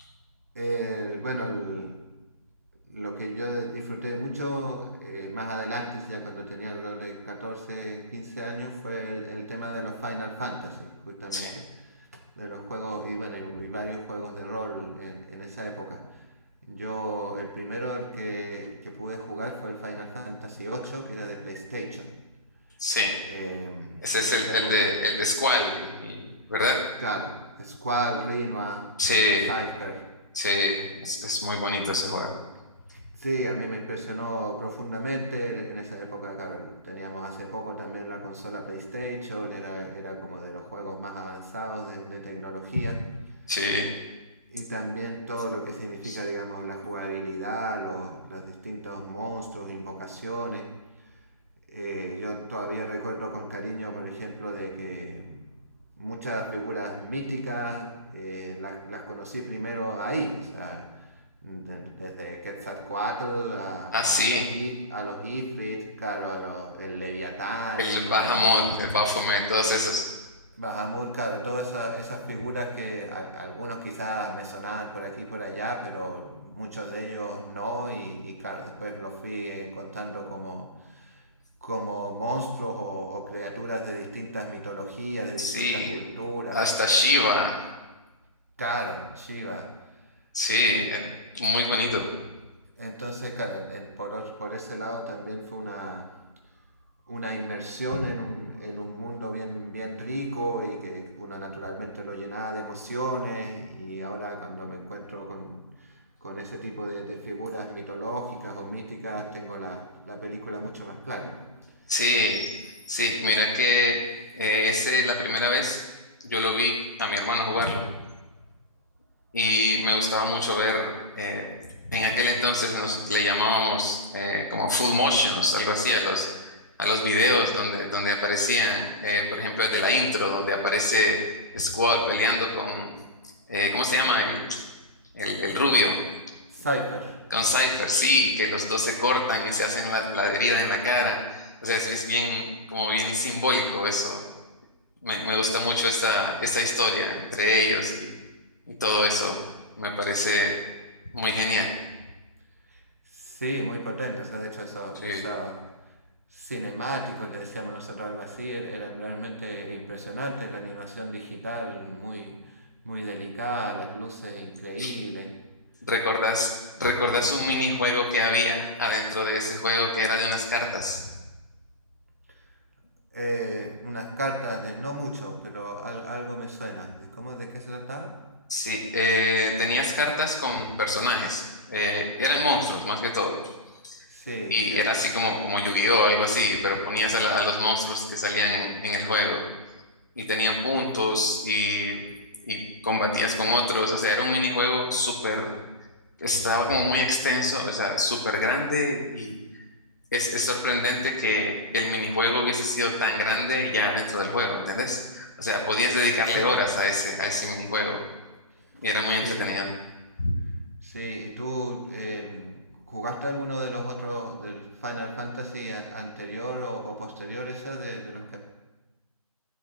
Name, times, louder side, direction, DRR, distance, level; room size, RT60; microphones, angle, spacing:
voice 1, 0.5-2.0 2.9-16.0 16.6-22.1 23.3-24.9 27.0-27.3 27.6-30.0 32.9-43.0 44.5-50.7 51.7-55.4 56.0-68.4 70.6-81.2 81.6-86.6 88.6-89.7 90.7-90.9 92.8-96.1 97.1-111.5 127.3-127.5 136.5-137.2 152.7-152.8 153.1-155.7 156.3-165.3 173.1-178.1 184.1-184.8 206.2-206.6 208.6-208.7 209.2-209.5 210.8-218.4, right 1 dB, 25° right, 2 dB, 1.1 m, -33 dB
voice 2, 22.8-23.1 24.0-26.2 26.5-26.8 29.0-29.5 30.3-32.3 43.5-43.9 46.0-46.2 63.9-64.5 67.8-70.1 85.4-86.0 86.5-87.6 90.3-91.1 91.3-92.1 111.9-112.6 112.9-114.0 114.4-115.8 116.2-117.8 119.3-121.5 121.9-126.3 126.8-131.2 131.5-132.9 133.5-134.6 135.1-136.0 137.3-144.2 145.0-148.1 148.8-149.4 149.8-150.5 151.1-151.7 155.0-155.2 164.8-164.9 165.9-166.5 166.8-171.0 178.5-181.4 181.7-183.3 183.8-184.0 184.5-189.4 190.2-192.0 192.5-195.5 196.2-199.4 200.1-208.0 208.8-209.7 210.2-210.3, left 2 dB, 30° left, 1 dB, 1.4 m, -25 dB
14.5 x 7.1 x 4.2 m, 1.1 s
figure-of-eight pair, 175°, 19 cm